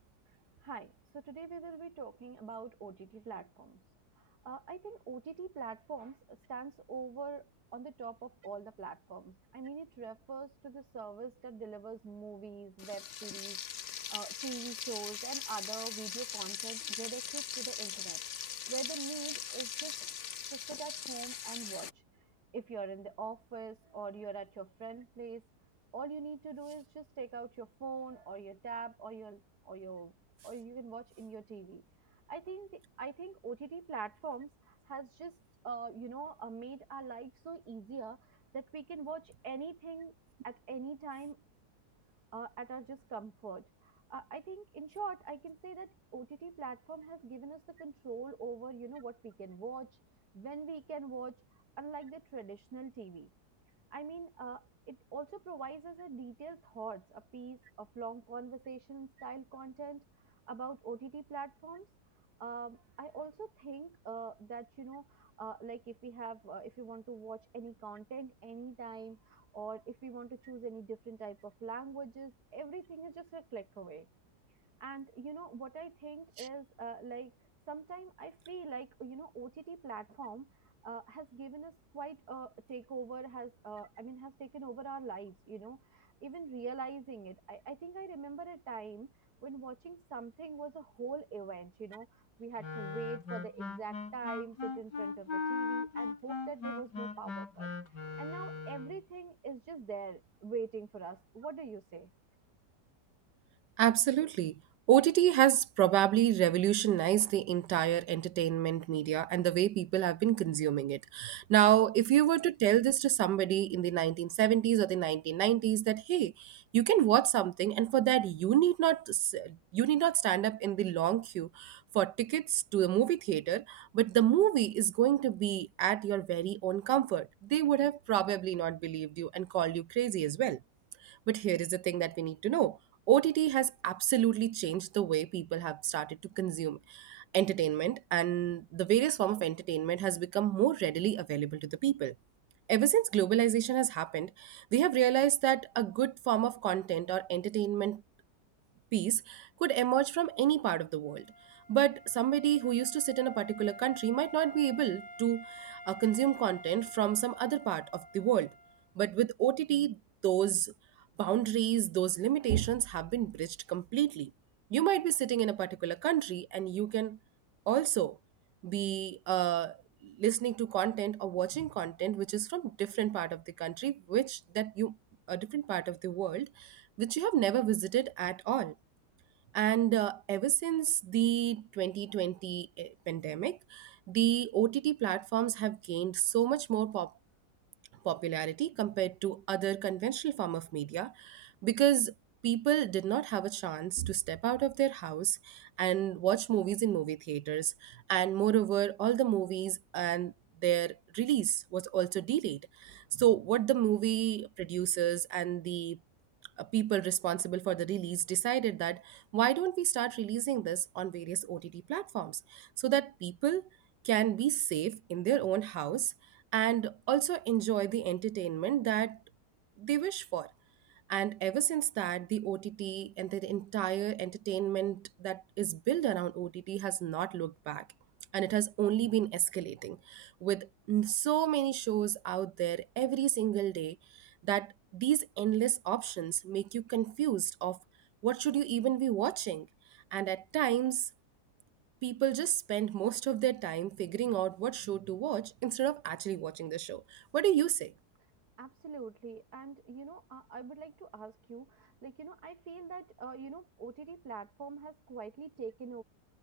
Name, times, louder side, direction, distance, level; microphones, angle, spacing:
voice 1, 0.6-3.8 4.4-13.6 14.1-18.2 18.7-19.9 20.5-21.9 22.5-25.4 25.9-30.1 30.4-31.8 32.3-35.4 35.6-40.1 40.4-41.4 42.3-49.9 50.3-51.4 51.8-53.3 53.9-60.0 60.5-61.9 62.4-74.1 74.8-77.3 77.7-80.5 80.8-89.1 89.4-92.1 92.4-97.7 98.2-102.1 202.9-203.0 248.6-256.0, right 5 dB, 65° right, 2.8 m, -44 dB
Frying (food), 12.8-21.9, left 8 dB, 50° left, 1.2 m, -41 dB
Wind instrument woodwind instrument, 92.6-99.0, left 4 dB, 85° left, 3.8 m, -39 dB
voice 2, 103.8-104.5 104.9-130.6 131.0-132.8 133.1-142.1 142.7-148.0 148.9-158.5 159.0-160.0 160.2-160.7 161.2-164.3 164.7-167.2 167.7-168.2 168.6-169.8 170.0-174.9 175.3-178.7 179.5-187.1 188.0-192.1 192.4-200.3 200.6-206.0 206.6-213.6 214.0-219.2 219.8-220.5 221.1-227.9 228.3-237.8 238.2-241.1 242.0-247.9, right 13 dB, 90° right, 1.4 m, -30 dB
Wind instrument woodwind instrument 2, 151.0-158.9, equal, 5° left, 5.2 m, -49 dB
omnidirectional pair, 1.8 m